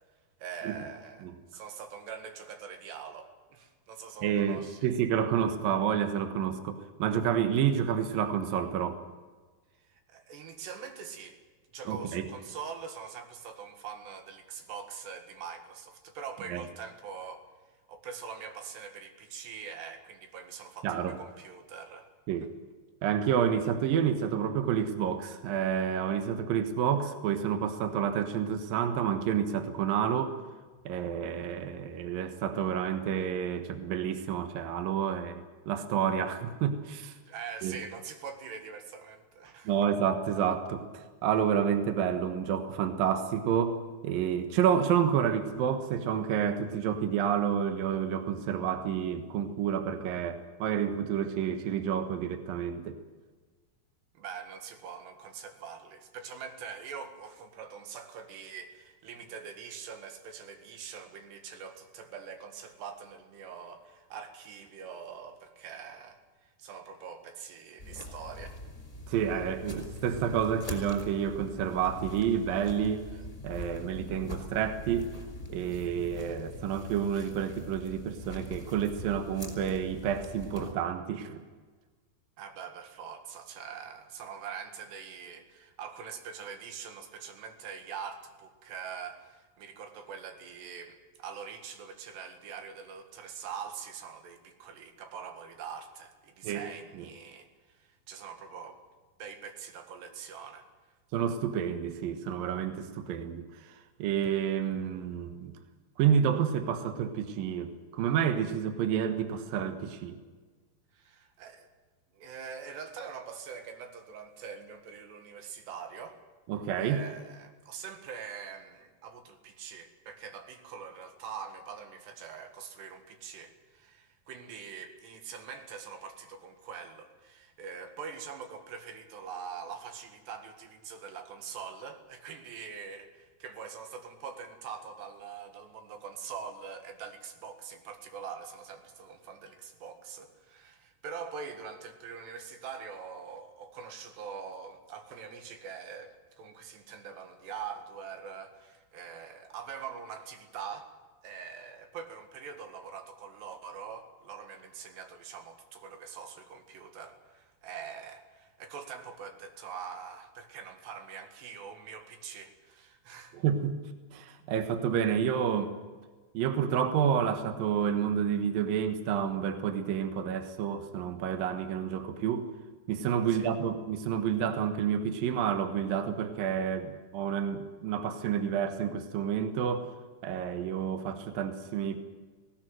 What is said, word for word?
Eh, sono stato un grande giocatore di Halo. Non so se lo Eh, conosci. sì, sì, che lo conosco, a voglia se lo conosco. Ma giocavi lì, giocavi sulla console però. Eh, Inizialmente sì, giocavo Ok, su console, sono sempre stato un fan dell'Xbox e di Microsoft, però poi col ok, tempo ho preso la mia passione per i P C e quindi poi mi sono fatto il mio chiaro. computer. Sì. Eh, anch'io ho iniziato, io ho iniziato proprio con l'Xbox. Eh, ho iniziato con l'Xbox, poi sono passato alla trecentosessanta, ma anch'io ho iniziato con Halo. Eh, ed è stato veramente, cioè, bellissimo. Cioè, Halo è la storia. Eh sì, Sì. non si può dire diversamente. No, esatto, esatto. Halo veramente bello, un gioco fantastico. E ce l'ho ce l'ho ancora l'Xbox e c'ho anche tutti i giochi di Halo, li ho, li ho conservati con cura perché magari in futuro ci, ci rigioco direttamente. Beh, non si può non conservarli. Specialmente io ho comprato un sacco di limited edition e special edition, quindi ce le ho tutte belle conservate nel mio archivio perché sono proprio pezzi di storia. Sì, eh, stessa cosa ce li ho anche io conservati lì, belli, eh, me li tengo stretti e sono anche una di quelle tipologie di persone che colleziona comunque i pezzi importanti. Eh beh, per forza, cioè, sono veramente dei... alcune special edition, specialmente gli artbook, eh, mi ricordo quella di Halo Reach dove c'era il diario della dottoressa Alsi, sono dei piccoli capolavori d'arte, i Sì, sì. disegni, ci sono proprio bei pezzi da collezione. Sono stupendi, sì, sono veramente stupendi. E, quindi dopo sei passato al P C, come mai hai deciso poi di, di passare al P C? Eh, eh, in realtà è una passione che è nata durante il mio periodo universitario. Ok, Eh, ho sempre mm, avuto il P C perché da piccolo in realtà mio padre mi fece costruire un P C, quindi inizialmente sono partito con quello. Eh, poi diciamo che ho preferito la, la facilità di utilizzo della console e quindi che vuoi, sono stato un po' tentato dal, dal mondo console e dall'Xbox in particolare, sono sempre stato un fan dell'Xbox. Però poi durante il periodo universitario ho conosciuto alcuni amici che comunque si intendevano di hardware, eh, avevano un'attività e poi per un periodo ho lavorato con loro, loro mi hanno insegnato diciamo tutto quello che so sui computer e, e col tempo poi ho detto ah, perché non farmi anch'io un mio P C? hai fatto bene. Io, io purtroppo ho lasciato il mondo dei videogames da un bel po' di tempo adesso, sono un paio d'anni che non gioco più. Mi sono Sì. buildato, mi sono buildato anche il mio P C, ma l'ho buildato perché ho una, una passione diversa in questo momento. Eh, io faccio tantissimi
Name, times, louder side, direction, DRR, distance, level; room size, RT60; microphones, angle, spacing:
voice 1, 0.4-4.9 9.9-11.4 11.7-17.5 17.9-22.1 37.3-39.7 54.2-68.6 82.4-98.8 99.2-100.7 110.9-111.7 112.1-116.2 116.8-150.9 151.2-163.4 173.2-173.5, right 7 dB, 85° right, 7 dB, 4.0 m, -43 dB
voice 2, 4.2-9.0 11.9-12.3 16.5-16.6 20.8-21.2 22.3-22.5 23.0-30.3 30.8-37.2 37.6-37.8 39.7-53.0 69.1-73.0 73.4-75.1 75.5-81.4 96.4-96.7 96.9-97.1 101.1-103.7 104.0-105.5 106.0-110.2 116.5-117.1 163.3-163.8 164.1-165.7 166.3-172.5 172.9-179.9 180.2-182.0, right 8 dB, 65° right, 8 dB, 2.9 m, -29 dB
sound 1, 67.8-80.7, left 1 dB, 10° left, 3.4 m, -43 dB
19.5 x 18.0 x 9.2 m, 1.4 s
omnidirectional pair, 4.7 m